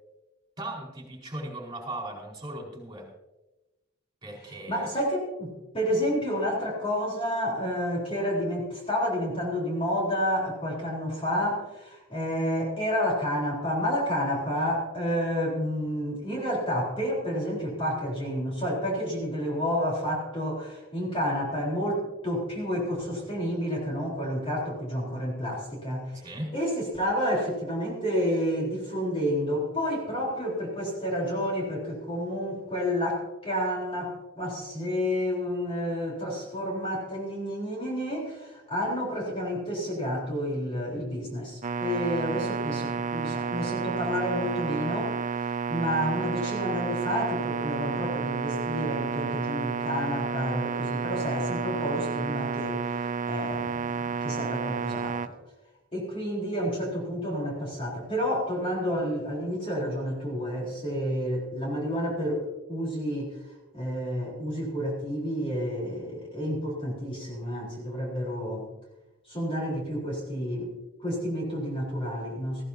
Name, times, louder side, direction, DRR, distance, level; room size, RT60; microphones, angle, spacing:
voice 1, 0.6-3.1 4.2-4.9 26.2-26.5, right 1 dB, 20° right, 0 dB, 4.6 m, -37 dB
voice 2, 4.7-26.2 26.5-45.2 45.7-52.8 53.3-55.4 55.9-63.3 63.7-68.7 69.3-70.7 71.0-72.6, equal, 25° left, -4 dB, 4.0 m, -30 dB
sound 1, 41.6-55.3, right 5 dB, 35° right, 0.5 m, -31 dB
19.0 x 16.0 x 2.8 m, 1.0 s
head